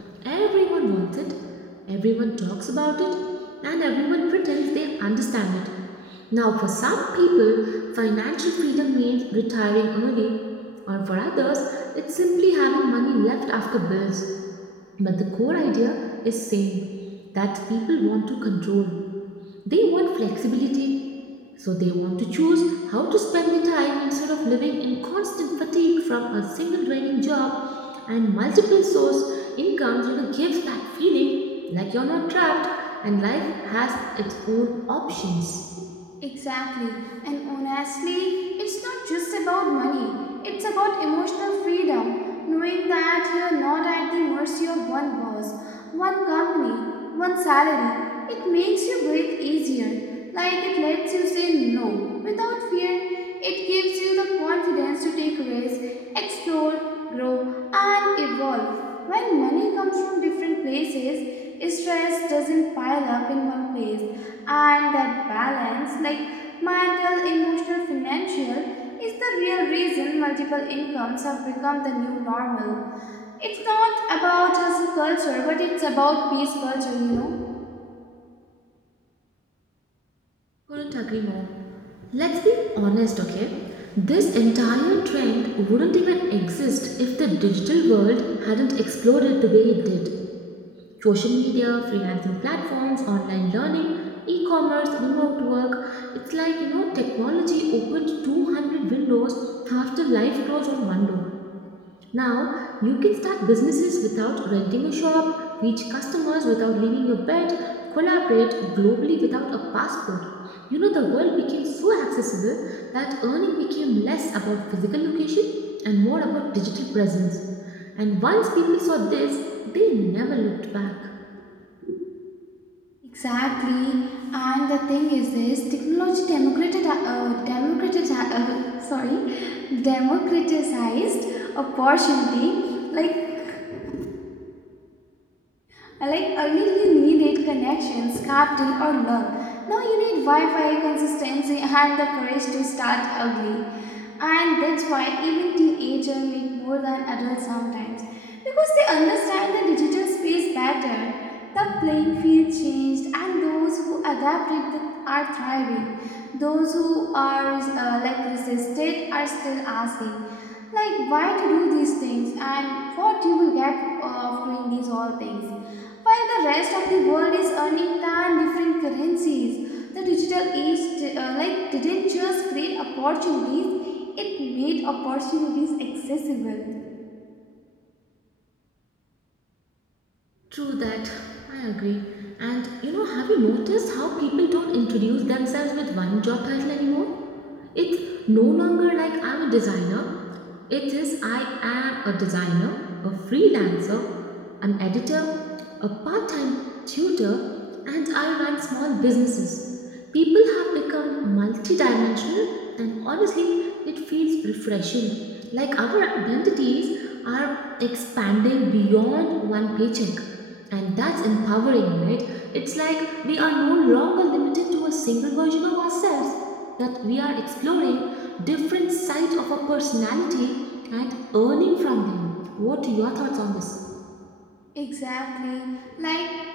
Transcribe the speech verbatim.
Everyone wants it, everyone talks about it, and everyone pretends they understand it. Now, for some people, financial freedom means retiring early, or for others, it's simply having money left after bills. But the core idea is same that people want to control. They want flexibility, so they want to choose how to spend the time instead of living in constant fatigue from a single draining job and multiple source incomes. You know, gives that feeling like you're not trapped and life has its own options. Exactly. And honestly, it's not just about money, it's about emotional freedom, knowing that you're not at the mercy of one boss, one company, one salary. It makes you breathe easier, like it lets you say no without fear. It gives you the confidence to take risks, explore, grow, and evolve. When money comes from different places, stress doesn't pile up in one place, and that balance, like mental, emotional, financial, is the real reason multiple incomes have become the new normal. It's not about hustle culture, but it's about peace culture, you know. Couldn't agree more. Let's be honest, okay? This entire trend wouldn't even exist if the digital world hadn't exploded the way it did. Social media, freelancing platforms, online learning, e commerce, remote work. It's like, you know, technology opened two hundred windows after life closed on one door. Now, you can start businesses without renting a shop, reach customers without leaving your bed, collaborate globally without a passport. You know, the world became so accessible that earning became less about physical location and more about digital presence. And once people saw this, they never looked back. Exactly, and the thing is this technology democratized, uh, democratized, uh, sorry, democratized opportunity. Like Uh, Like earlier you needed connections, capital or luck. Now you need Wi-Fi, consistency and the courage to start ugly. And that's why even teenagers make more than adults sometimes. Because they understand the digital space better. The playing field changed and those who adapted are thriving. Those who are uh, like resisted are still asking like why to do these things and what you will get of doing these all things while the rest of the world is earning ten different currencies. The digital age uh, like didn't just create opportunities, it made opportunities accessible. True that, I agree. And you know, have you noticed how people don't introduce themselves with one job title anymore? It's no longer like I'm a designer. It is I am a designer, a freelancer, an editor, a part time tutor, and I run small businesses. People have become multidimensional, and honestly, it feels refreshing. Like our identities are expanding beyond one paycheck, and that's empowering, right? It's like we are no longer limited to a single version of ourselves, that we are exploring different sides of our personality and earning from them. What are your thoughts on this? Exactly. Like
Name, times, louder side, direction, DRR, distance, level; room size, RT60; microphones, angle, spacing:
voice 1, 0.2-1.4 1.9-3.2 3.6-5.7 6.1-10.4 10.9-14.2 15.0-16.9 17.3-18.9 19.7-21.0 21.6-31.4 31.7-35.9 80.7-81.6 82.1-90.2 91.0-99.4 99.7-101.2 102.1-115.5 115.8-117.4 117.7-119.4 119.7-121.1 121.8-122.0 180.5-187.2 187.7-190.1 190.7-192.8 193.0-194.1 194.6-195.3 195.8-196.6 196.9-197.4 197.9-199.6 200.1-205.1 205.5-210.1 210.7-216.3 216.8-220.6 220.9-223.9, right 1 dB, 55° right, 2 dB, 0.8 m, -22 dB
voice 2, 36.2-40.1 40.4-42.1 42.5-46.8 47.1-47.9 48.3-50.0 50.3-52.0 52.2-53.0 53.4-56.8 57.1-58.7 59.1-61.2 61.6-68.6 69.0-72.8 73.1-77.4 123.1-128.6 128.9-134.1 135.7-176.7 224.8-225.6 226.0-226.3, equal, 10° left, -2 dB, 1.7 m, -23 dB
16.5 x 6.5 x 9.4 m, 2.6 s
head